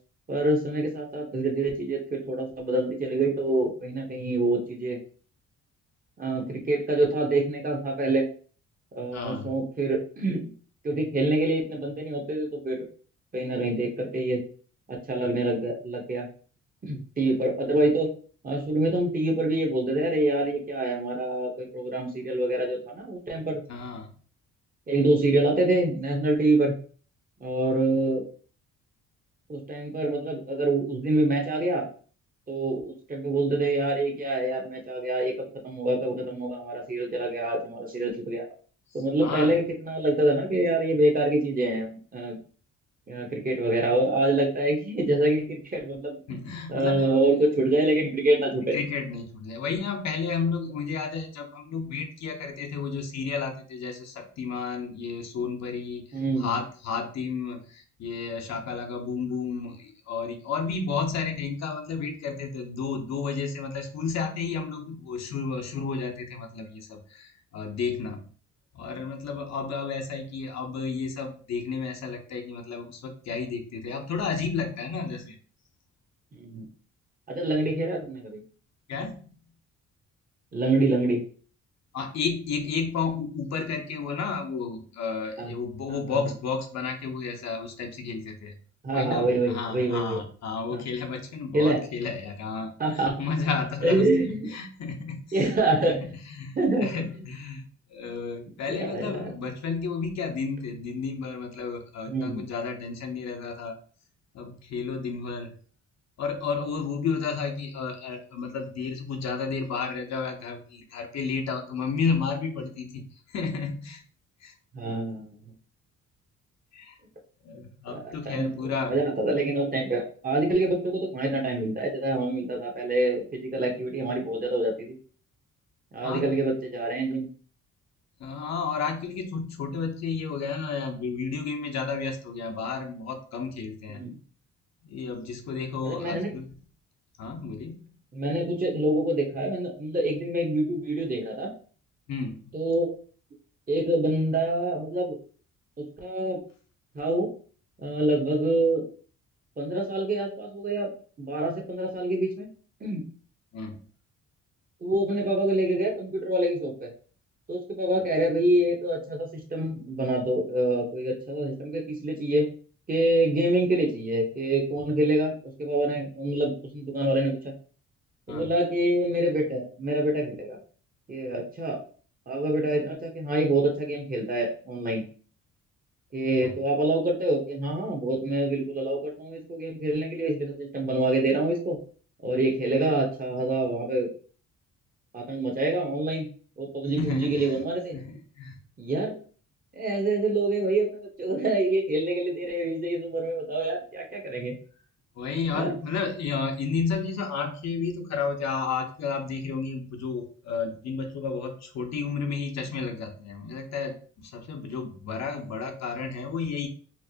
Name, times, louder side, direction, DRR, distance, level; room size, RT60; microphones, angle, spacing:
voice 1, 0.3-5.0 6.2-8.2 8.9-10.5 10.8-12.9 13.3-14.4 14.9-16.3 16.8-18.1 18.4-23.6 24.9-26.7 27.4-28.2 29.5-31.9 32.5-38.4 38.9-42.4 43.1-46.2 46.7-48.8 56.1-56.6 76.4-76.7 77.3-78.4 80.5-81.2 85.4-85.5 85.9-86.0 88.8-90.2 90.7-90.8 91.5-91.8 92.8-93.2 93.8-94.5 95.3-96.1 96.6-96.9 98.7-99.3 102.1-102.4 114.7-115.5 117.9-118.5 118.9-124.9 125.9-127.3 133.9-134.2 135.8-136.4 138.1-141.5 142.5-142.9 143.7-145.2 145.8-146.4 146.9-147.3 147.8-148.9 149.6-150.9 151.2-152.5 152.8-153.0 154.8-156.9 157.5-162.5 162.9-167.4 168.3-170.6 171.1-171.8 172.3-175.0 176.1-181.8 182.2-184.1 185.1-186.3 186.6-188.0 188.8-189.2 189.7-194.5 195.5-195.7, right 2 dB, 30° right, 1 dB, 1.0 m, -26 dB
voice 2, 9.1-9.6 23.7-24.1 39.2-39.6 46.3-47.1 48.7-68.3 68.7-75.4 78.9-79.3 81.9-88.5 88.9-95.5 95.9-97.6 97.9-103.8 104.3-105.5 106.2-114.0 114.4-114.5 116.7-117.0 117.4-119.0 126.0-126.4 128.2-134.0 134.8-136.6 137.2-137.9 142.1-142.6 153.5-153.8 168.3-168.5 176.4-176.6 186.9-187.6 187.9-188.6 195.2-206.7, left 5 dB, 60° left, 4 dB, 0.8 m, -32 dB
4.4 x 2.1 x 2.8 m, 0.42 s
cardioid pair, 90°, 30 cm